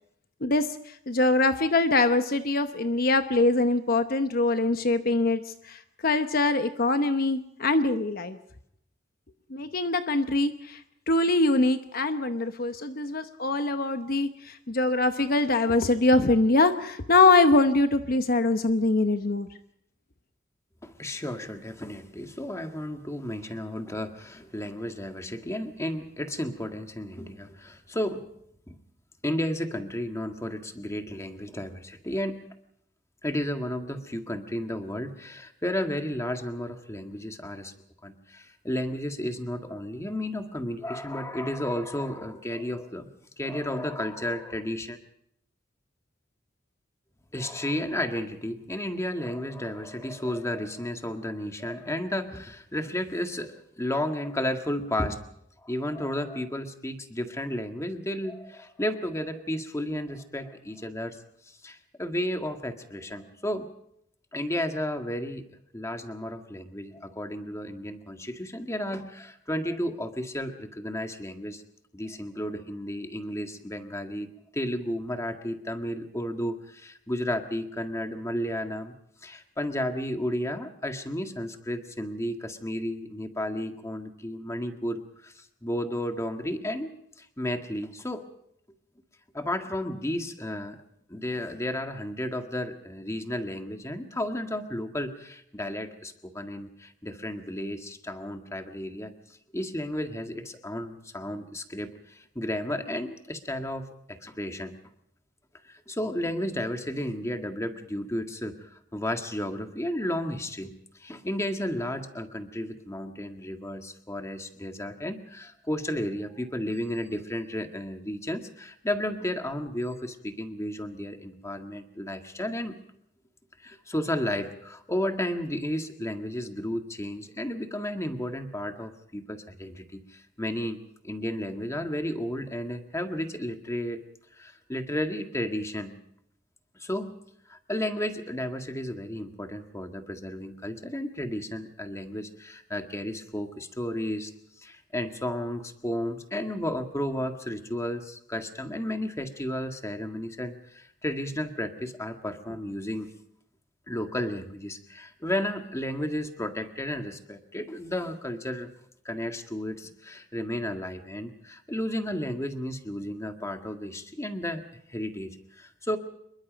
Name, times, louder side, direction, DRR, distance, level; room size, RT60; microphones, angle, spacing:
voice 1, 0.4-8.4 9.5-19.5, left 2 dB, 50° left, 8 dB, 1.0 m, -23 dB
voice 2, 20.8-28.3 28.7-28.8 29.2-32.5 33.2-37.7 38.0-43.1 43.4-45.0 47.3-55.2 55.6-61.2 61.5-63.7 64.3-65.4 65.7-71.6 71.9-74.3 74.5-78.9 79.2-86.9 87.2-88.3 89.3-90.8 91.1-99.1 99.5-104.7 105.6-122.8 123.6-130.8 131.0-134.0 134.3-135.9 136.8-137.1 137.5-144.3 144.6-153.1 153.9-158.7 159.0-164.6 164.9-166.0, left 1 dB, 15° left, 6 dB, 1.8 m, -33 dB
26.5 x 22.5 x 5.2 m, 0.73 s
head